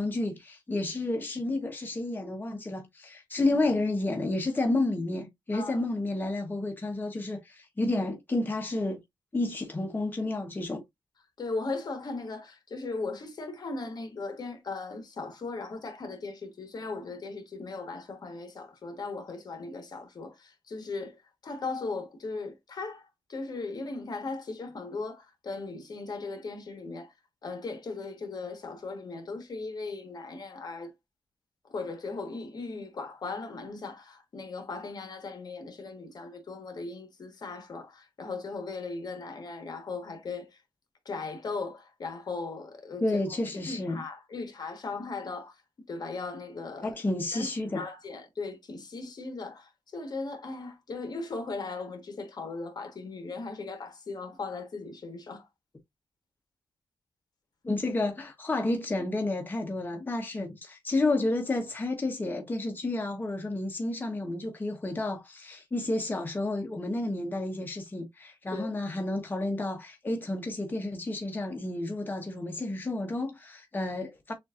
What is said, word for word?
剧，也是是那个是谁演的忘记了，是另外一个人演的，也是在梦里面，也是在梦里面来来回回穿梭，就是有点跟他是异曲同工之妙这种。对，我很喜欢看那个，就是我是先看的那个电呃小说，然后再看的电视剧。虽然我觉得电视剧没有完全还原小说，但我很喜欢那个小说。就是他告诉我，就是他就是因为你看，他其实很多的女性在这个电视里面，呃电这个这个小说里面都是因为男人而或者最后郁郁郁寡欢了嘛。你想那个华妃娘娘在里面演的是个女将军，多么的英姿飒爽，然后最后为了一个男人，然后还跟宅斗，然后呃最对，后确实绿是，茶绿茶伤害到，对吧？要那个还挺唏生死相嘘的。见，对，挺唏嘘的。所以我觉得，哎呀，就又说回来，我们之前讨论的话题，女人还是该把希望放在自己身上。你这个话题转变的也太多了，但是其实我觉得在猜这些电视剧啊，或者说明星上面，我们就可以回到一些小时候我们那个年代的一些事情，然后对，呢还能讨论到，哎，从这些电视剧身上引入到就是我们现实生活中，呃，发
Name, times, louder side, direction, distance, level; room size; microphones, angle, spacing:
voice 1, 0.0-9.0 9.3-10.8 43.0-44.0 46.8-47.8 57.6-74.3, left 2 dB, 25° left, 0.9 m, -31 dB
voice 2, 11.4-21.2 21.4-27.1 27.4-30.9 31.6-40.6 41.0-43.2 43.7-45.6 45.9-46.9 47.3-47.5 47.7-55.5 68.5-68.7, left 3 dB, 50° left, 1.3 m, -38 dB
6.8 x 2.6 x 2.4 m
wide cardioid pair, 115°, 9 cm